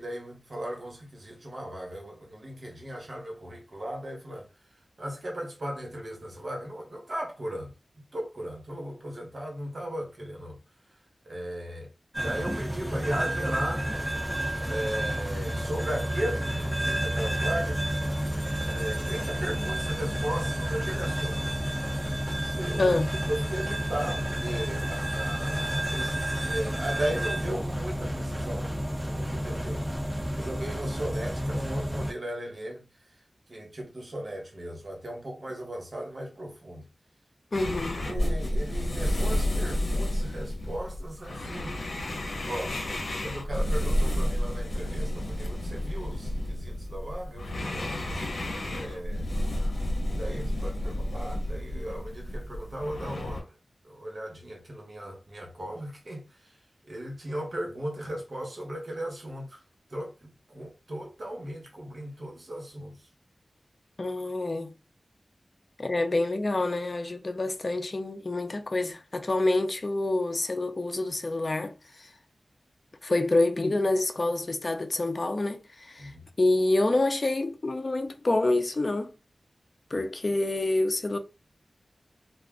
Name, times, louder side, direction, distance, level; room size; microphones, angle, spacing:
voice 1, 0.0-4.5 5.0-10.6 10.9-11.0 11.2-11.9 12.2-13.9 14.6-21.4 22.3-22.9 23.3-29.9 30.3-36.9 38.0-41.8 42.4-42.8 43.2-49.3 50.1-53.6 53.8-59.6 59.9-63.1 76.0-76.3, right 1 dB, 55° right, 1.1 m, -37 dB
sound 1, 12.1-32.1, equal, 10° right, 1.0 m, -30 dB
voice 2, 22.8-23.1 37.5-38.0 64.0-64.7 65.8-72.1 73.0-76.1 76.4-79.1 79.9-81.2, left 2 dB, 45° left, 0.5 m, -27 dB
sound 2, 37.5-53.4, left 1 dB, 75° left, 0.8 m, -31 dB
2.3 x 2.3 x 3.6 m
wide cardioid pair, 80°, 0 cm